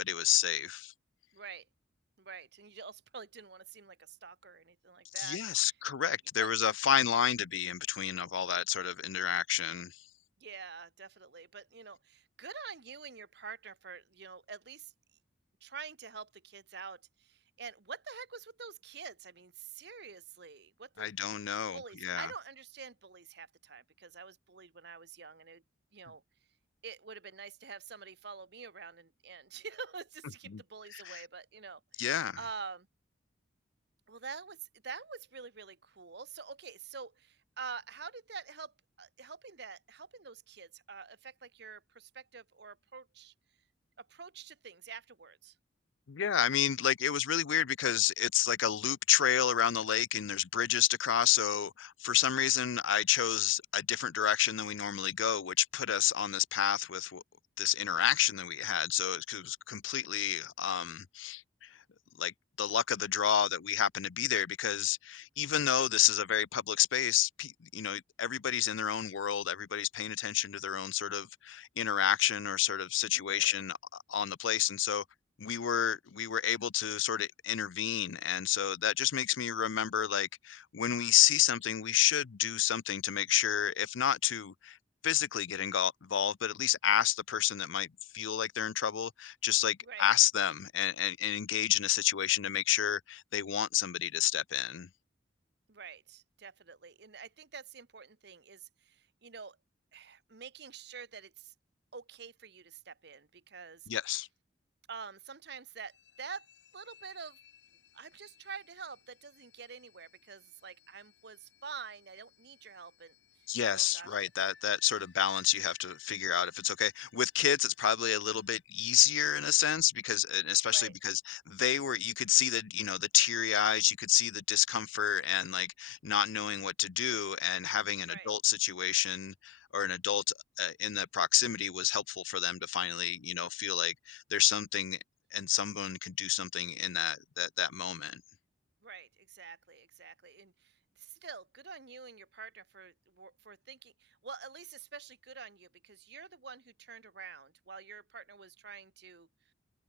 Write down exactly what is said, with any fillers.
that he was safe. Right. Right, and you also probably didn't wanna seem like a stalker or anything like that. Yes, correct. There But was a fine line to be in between of all that sort of interaction. yeah, definitely, but, you know, good on you and your partner for, you know, at least trying to help the kids out. And what the heck was with those kids? I mean, seriously, what the I don't know. bullies? I Yeah. don't understand bullies half the time because I was bullied when I was young, and it, you know, it would have been nice to have somebody follow me around and and you know just to keep the bullies away. But you know, Yeah. um, well, that was that was really really cool. So okay, so uh, how did that help? Uh, helping that helping those kids uh, affect like your perspective or approach approach to things afterwards? Yeah, I mean, like, it was really weird because it's like a loop trail around the lake and there's bridges to cross. So for some reason, I chose a different direction than we normally go, which put us on this path with w- this interaction that we had. So it was completely um, like the luck of the draw that we happened to be there because even though this is a very public space, pe- you know, everybody's in their own world, everybody's paying attention to their own sort of interaction or sort of Hmm. situation o- on the place. And so we were we were able to sort of intervene, and so that just makes me remember, like, when we see something we should do something to make sure, if not to physically get ingol- involved, but at least ask the person that might feel like they're in trouble, just like Right. ask them and, and, and engage in a situation to make sure they want somebody to step in. Right, definitely. And I think that's the important thing is, you know, making sure that it's okay for you to step in because Yes. um sometimes that that little bit of I'm just trying to help that doesn't get anywhere because it's like I'm was fine, I don't need your help and oh Yes, gosh. right. That that sort of balance you have to figure out if it's okay. With kids, it's probably a little bit easier in a sense because and especially Right. because they were you could see the, you know, the teary eyes, you could see the discomfort and like not knowing what to do, and having an Right. adult situation or an adult uh, in the proximity was helpful for them to finally, you know, feel like there's something and someone can do something in that that that moment. Right, exactly, exactly. And still, good on you and your partner for wor- for thinking. Well, at least especially good on you because you're the one who turned around while your partner was trying to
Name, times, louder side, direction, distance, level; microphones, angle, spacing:
voice 1, 0.1-0.9 5.2-10.0 21.0-22.3 30.5-30.6 30.9-31.2 32.0-32.4 46.1-57.2 57.6-61.7 62.2-73.8 74.1-75.0 75.4-84.8 85.0-87.9 88.1-94.9 103.9-104.3 113.5-135.0 135.3-138.2, left 10 dB, 85° left, 0.5 m, -30 dB
voice 2, 1.3-1.7 2.2-5.6 6.4-6.5 8.1-8.3 10.4-14.9 15.6-21.1 21.7-25.6 25.9-26.2 26.8-32.9 34.1-43.3 44.0-45.5 73.1-73.6 89.8-90.1 95.7-99.6 99.9-101.5 101.9-103.9 104.9-106.5 106.7-107.4 107.9-113.1 113.7-114.1 120.7-120.9 128.1-128.3 138.8-149.3, right 5 dB, 60° right, 1.0 m, -47 dB
sound 1, 105.8-118.6, left 8 dB, 65° left, 4.3 m, -63 dB
head